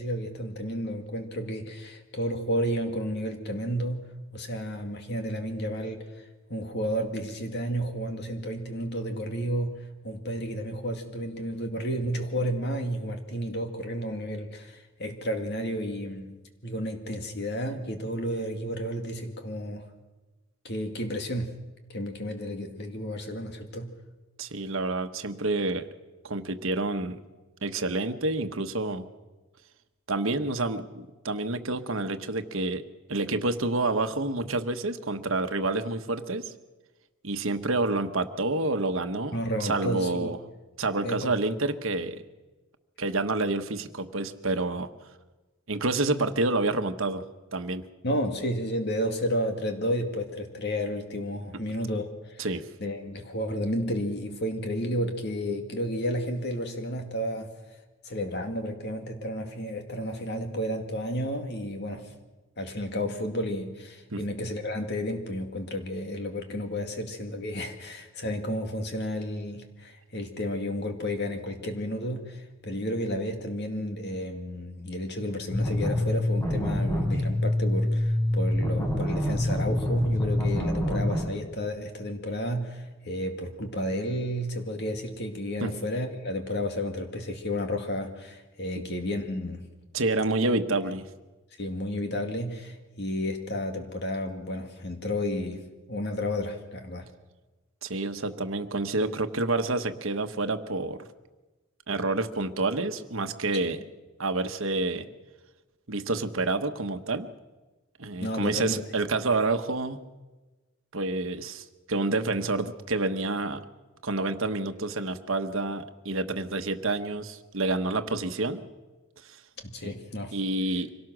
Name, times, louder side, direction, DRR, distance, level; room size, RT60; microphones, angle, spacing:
voice 1, 0.0-19.8 20.6-21.6 21.9-23.9 39.3-40.3 41.0-41.4 48.0-52.5 52.8-57.5 58.0-62.1 62.6-89.7 90.8-90.9 91.6-97.1 108.2-108.8 119.6-120.3, equal, 55° left, 5 dB, 2.2 m, -32 dB
voice 2, 24.4-25.9 26.2-27.2 27.6-29.1 30.1-32.8 33.1-36.5 37.2-40.4 40.8-42.2 43.0-44.9 45.7-47.2 47.5-47.8 52.4-52.7 64.1-64.2 85.6-85.7 89.9-91.1 97.8-101.0 101.9-103.8 104.2-105.1 105.9-107.3 108.0-110.1 110.9-113.6 114.0-118.6 119.8-119.9 120.3-120.9, right 2 dB, 70° right, 8 dB, 1.2 m, -28 dB
sound 1, 75.5-81.2, left 1 dB, 15° left, 5.0 m, -26 dB
25.0 x 17.5 x 6.2 m, 1.2 s
head